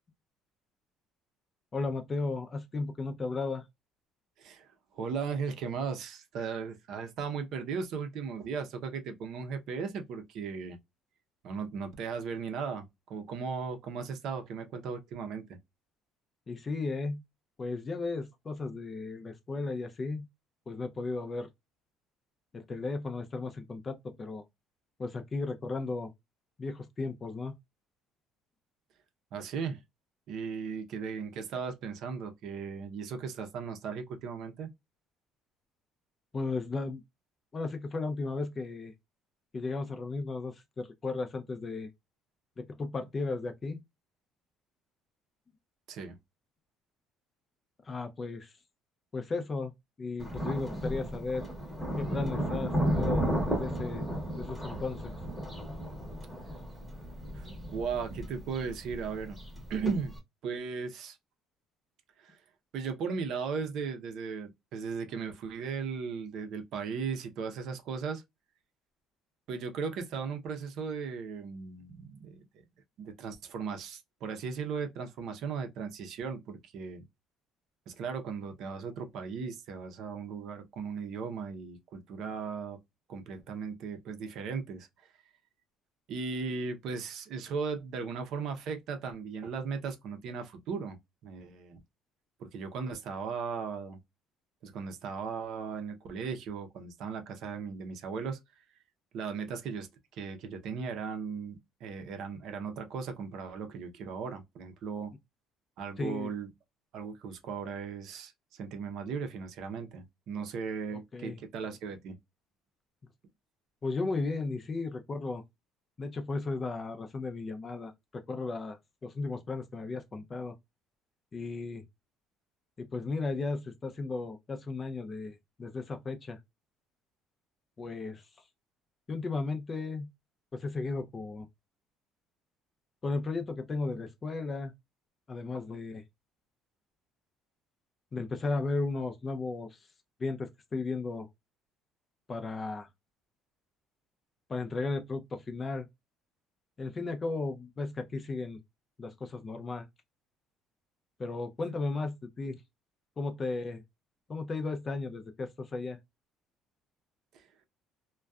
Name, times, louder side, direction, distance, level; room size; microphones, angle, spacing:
voice 1, 1.7-3.6 16.5-17.2 17.6-20.2 20.7-21.5 22.5-24.4 25.0-26.1 26.6-27.5 36.3-37.0 37.5-38.9 39.5-41.9 42.6-43.8 47.9-48.5 49.1-49.7 50.0-51.5 52.0-54.0 54.4-55.1 106.0-106.3 110.9-111.4 113.8-115.4 116.0-120.5 121.3-121.9 122.8-126.4 127.8-128.2 129.1-130.1 130.5-131.5 133.0-134.7 135.3-136.0 138.1-139.8 140.2-141.3 142.3-142.9 144.5-145.9 146.8-148.6 149.0-149.9 151.2-152.6 153.2-153.8 154.3-156.0, left 3 dB, 25° left, 0.4 m, -35 dB
voice 2, 4.4-4.7 4.9-10.8 11.4-15.6 29.3-29.8 30.3-34.7 45.9-46.2 57.3-59.4 59.7-60.1 60.4-61.2 62.2-62.4 62.7-68.2 69.5-72.4 73.0-77.0 77.9-82.8 83.1-84.9 86.1-91.8 92.4-94.0 94.6-98.4 99.1-99.9 100.1-105.1 105.8-106.5 106.9-112.1 157.3-157.5, right 5 dB, 60° right, 0.6 m, -37 dB
Thunder, 50.2-60.2, equal, 5° left, 0.8 m, -34 dB
2.5 x 2.2 x 2.2 m
cardioid pair, 145°, 0 cm